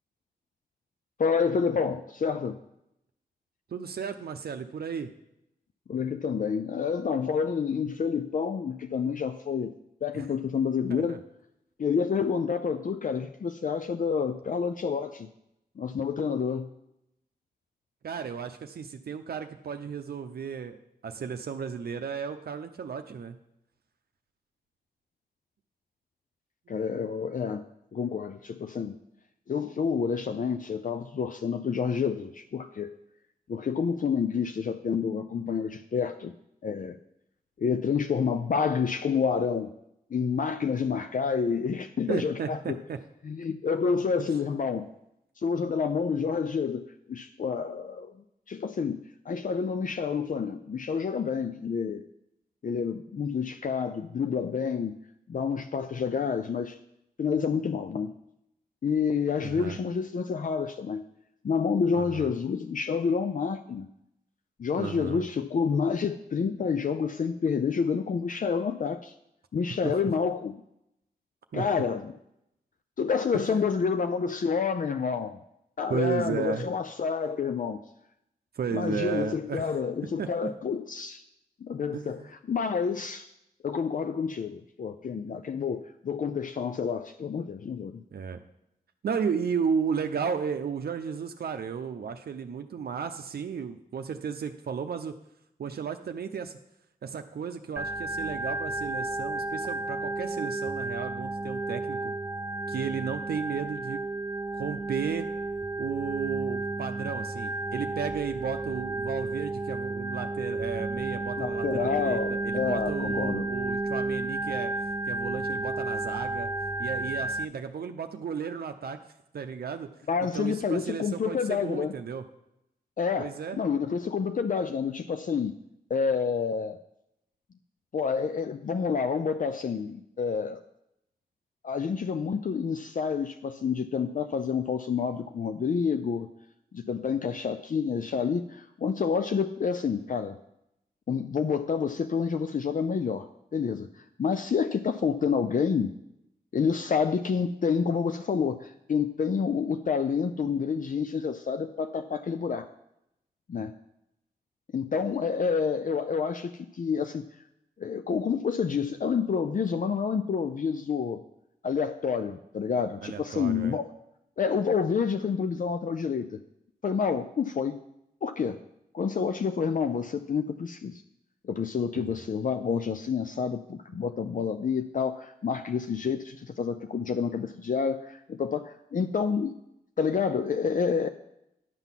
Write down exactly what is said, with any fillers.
Fala aí, Felipão, certo? Tudo certo, Marcelo? E por aí? Por aqui também. É, então, falando em, em Felipão, que também já foi técnico da seleção brasileira, queria perguntar para tu, cara, o que que você acha do Carlo Ancelotti, nosso novo treinador? Cara, eu acho que assim, se tem um cara que pode resolver a seleção brasileira é o Carlo Ancelotti, né? Cara, eu, é, eu concordo. Tipo assim, eu, eu honestamente, eu tava torcendo pro Jorge Jesus. Por quê? Porque como flamenguista, já tendo acompanhado de perto, é, ele transforma bagres como o Arão em máquinas de marcar e, e jogar. Eu pensei assim, irmão, se usa pela mão de Jorge Jesus. Pô, tipo assim, a gente tá vendo o Michel no Flamengo. O Michel joga bem, ele, ele é muito dedicado, dribla bem, dá uns passos legais, mas finaliza muito mal, né? E às vezes Aham, são umas decisões erradas também. Na mão do Jorge aham, Jesus, o Michel virou uma máquina. Jorge Jesus aham. ficou mais de trinta jogos sem perder, jogando com o Michael no ataque. Michael e Malcolm. Cara, toda a seleção brasileira na mão desse homem, irmão. Pois Caramba, vai ser um é, massacre, irmão. pois Imagina esse é. cara, esse cara, putz, meu Deus do céu. Mas eu concordo contigo. Pô, quem, quem vou, vou contestar um, sei lá, pelo amor de Deus, não vou. É. Não, e, e o legal, é, o Jorge Jesus, claro, eu acho ele muito massa, sim, com certeza sei o que tu falou, mas o, o Ancelotti também tem essa, essa coisa que eu acho que ia ser legal para a seleção, especial para qualquer seleção, na real, é bom tu ter um técnico que ele não tem medo de romper o padrão, assim. Ele pega e bota o Valverde, que é o lateral, é, meia, bota na lateral direita, Lateral, ele bota é, concordo. o, o Tchouaméni, que é, que é volante, ele bota na zaga. E, e assim, daqui a pouco ele bota o goleiro no ataque, tá ligado? Mas Então ele isso pra faz isso com seleção pode ser propriedade, bom, né? entendeu? Pois É, é. não, ele fez isso com propriedade, né? Do tipo assim, é, pô, é- é- vamos lá, vamos botar assim. é, a gente vê muito ensaios, tipo assim, de tentar fazer um falso nove com o Rodrigo, de tentar encaixar aqui, encaixar ali. O Ancelotti, ele é assim, cara, um- vou botar você para onde você joga melhor, beleza. Mas se aqui tá faltando alguém, ele sabe quem tem, como você falou, quem tem o, o talento, o ingrediente necessário para tapar aquele buraco, né? Então, é, é, eu, eu acho que, que, assim, é, como, como você disse, é um improviso, mas não é um improviso aleatório, tá ligado? Tipo assim, Aleatório, é. bom, é, o Valverde foi improvisar na lateral direita. Foi mal? Não foi. Por quê? Quando você olha, ele falou, irmão, você tem o que eu preciso. Eu preciso que você vá, volte assim, assado, bota a bola ali e tal, marque desse jeito, tenta fazer aqui quando joga na cabeça de área, e papá. Então, tá ligado? É, é, é,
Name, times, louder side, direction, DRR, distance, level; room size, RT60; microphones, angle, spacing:
voice 1, 1.2-2.6 5.9-9.7 10.0-11.2 11.8-15.3 15.8-16.7 26.7-27.6 27.9-29.0 29.5-32.9 33.5-36.3 36.6-37.0 37.6-39.7 40.1-42.8 43.2-44.9 45.4-48.1 48.5-49.0 49.3-52.0 52.6-54.9 55.3-56.8 57.2-58.1 58.8-61.0 61.4-63.9 64.6-69.1 69.5-70.5 71.5-72.1 73.0-75.4 75.8-77.8 78.7-81.2 81.6-83.3 83.6-88.0 111.4-113.5 120.1-121.9 123.0-125.5 125.9-126.8 127.9-130.6 131.6-136.3 136.7-140.4 141.1-145.9 146.5-152.7 153.5-153.7 154.7-157.2 157.8-161.2 161.6-163.9 164.4-166.4 166.8-167.8 168.2-168.6 168.9-171.0 171.4-179.5 180.0-181.1, left 6 dB, 55° left, 8 dB, 0.5 m, -28 dB
voice 2, 3.7-5.1 10.1-10.3 10.9-11.2 18.0-20.8 21.0-23.4 42.1-43.0 59.4-59.8 62.0-62.3 64.8-65.3 69.8-69.9 71.5-71.6 73.3-73.7 75.9-76.7 78.5-79.8 80.2-80.5 81.9-82.3 88.1-88.4 89.0-95.2 95.6-96.6 97.0-102.1 102.7-104.0 104.5-105.3 105.8-114.7 115.0-116.5 116.8-119.0 119.3-119.9 120.3-122.2 123.2-123.6 153.6-153.7 163.0-163.8 172.0-172.2, right 6 dB, 70° right, 7 dB, 0.6 m, -34 dB
Organ, 97.8-117.4, right 2 dB, 15° right, 0.3 m, -32 dB
10.5 x 4.0 x 7.3 m, 0.81 s
cardioid pair, 55°, 16 cm